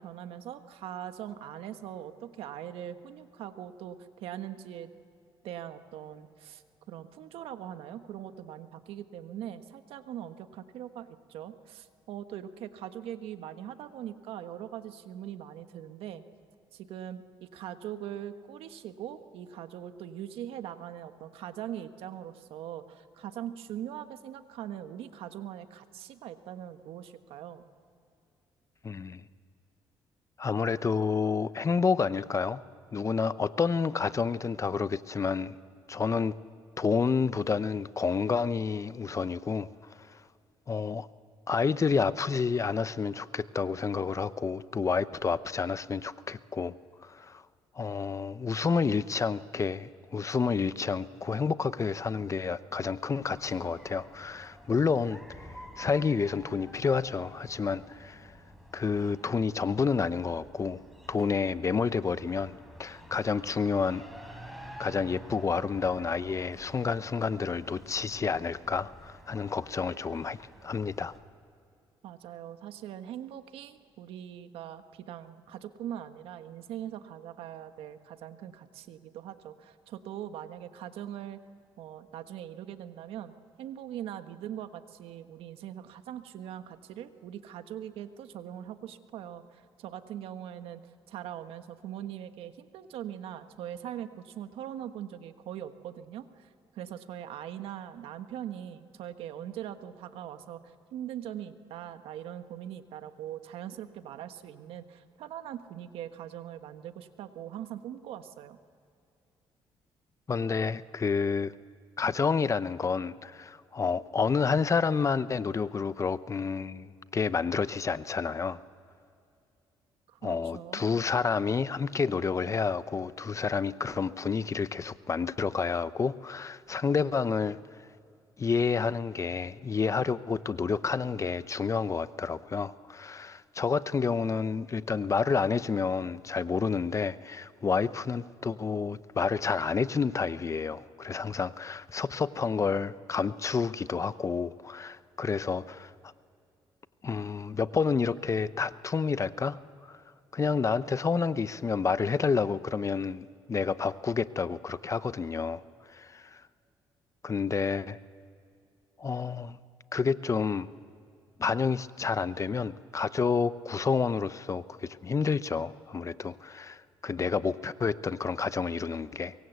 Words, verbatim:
변하면서 가정 안에서 어떻게 아이를 훈육하고 또 대하는지에 대한 어떤 그런 풍조라고 하나요? 그런 것도 많이 바뀌기 때문에 살짝은 엄격할 필요가 있죠. 어, 또 이렇게 가족 얘기 많이 하다 보니까 여러 가지 질문이 많이 드는데 지금 이 가족을 꾸리시고 이 가족을 또 유지해 나가는 어떤 가장의 입장으로서 가장 중요하게 생각하는 우리 가족 안에 가치가 있다면 무엇일까요? 음, 아무래도 행복 아닐까요? 누구나 어떤 가정이든 다 그러겠지만 저는 돈보다는 건강이 우선이고, 어, 아이들이 아프지 않았으면 좋겠다고 생각을 하고, 또 와이프도 아프지 않았으면 좋겠고, 어, 웃음을 잃지 않게, 웃음을 잃지 않고 행복하게 사는 게 가장 큰 가치인 것 같아요. 물론, 살기 위해선 돈이 필요하죠. 하지만 그 돈이 전부는 아닌 것 같고, 돈에 매몰돼 버리면 가장 중요한, 가장 예쁘고 아름다운 아이의 순간순간들을 놓치지 않을까 하는 걱정을 조금 하- 합니다. 맞아요. 사실은 행복이 우리가 비단 가족뿐만 아니라 인생에서 가져가야 될 가장 큰 가치이기도 하죠. 저도 만약에 가정을 어, 나중에 이루게 된다면 행복이나 믿음과 같이 우리 인생에서 가장 중요한 가치를 우리 가족에게 또 적용을 하고 싶어요. 저 같은 경우에는 자라오면서 부모님에게 힘든 점이나 저의 삶의 고충을 털어놓은 본 적이 거의 없거든요. 그래서 저의 아이나 남편이 저에게 언제라도 다가와서 힘든 점이 있다, 나 이런 고민이 있다라고 자연스럽게 말할 수 있는 편안한 분위기의 가정을 만들고 싶다고 항상 꿈꿔왔어요. 그런데 그 가정이라는 건 어, 어느 한 사람만의 노력으로 그런 게 만들어지지 않잖아요. 어, 그렇죠. 두 사람이 함께 노력을 해야 하고, 두 사람이 그런 분위기를 계속 만들어 가야 하고, 상대방을 이해하는 게, 이해하려고 또 노력하는 게 중요한 것 같더라고요. 저 같은 경우는 일단 말을 안 해주면 잘 모르는데, 와이프는 또 말을 잘 안 해주는 타입이에요. 그래서 항상 섭섭한 걸 감추기도 하고, 그래서, 음, 몇 번은 이렇게 다툼이랄까? 그냥 나한테 서운한 게 있으면 말을 해달라고 그러면 내가 바꾸겠다고 그렇게 하거든요. 근데, 어, 그게 좀 반영이 잘 안 되면 가족 구성원으로서 그게 좀 힘들죠. 아무래도 그 내가 목표했던 그런 가정을 이루는 게.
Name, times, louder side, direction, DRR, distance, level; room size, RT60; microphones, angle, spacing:
voice 1, 0.0-4.9 5.4-16.2 16.7-27.7 72.0-81.4 81.8-83.3 83.6-90.8 91.1-108.6 120.1-120.8, right 10 dB, 85° right, 9 dB, 1.4 m, -41 dB
voice 2, 28.8-29.2 30.4-32.6 32.9-35.5 35.9-36.4 36.8-39.7 40.0-40.2 40.7-41.1 41.5-46.7 47.0-47.4 47.8-55.5 55.8-58.3 58.7-60.8 61.1-64.0 64.8-71.1 110.3-111.5 112.0-118.6 120.2-127.6 128.4-146.1 147.0-149.6 149.8-150.0 150.3-155.6 155.9-156.4 157.2-158.0 159.0-159.6 159.9-160.7 161.4-169.3, left 5 dB, 35° left, 15 dB, 0.8 m, -29 dB
sound 1, 53.3-71.2, equal, ahead, 4.2 m, -50 dB
24.5 x 22.5 x 8.1 m, 2.5 s
cardioid pair, 90°, 9 cm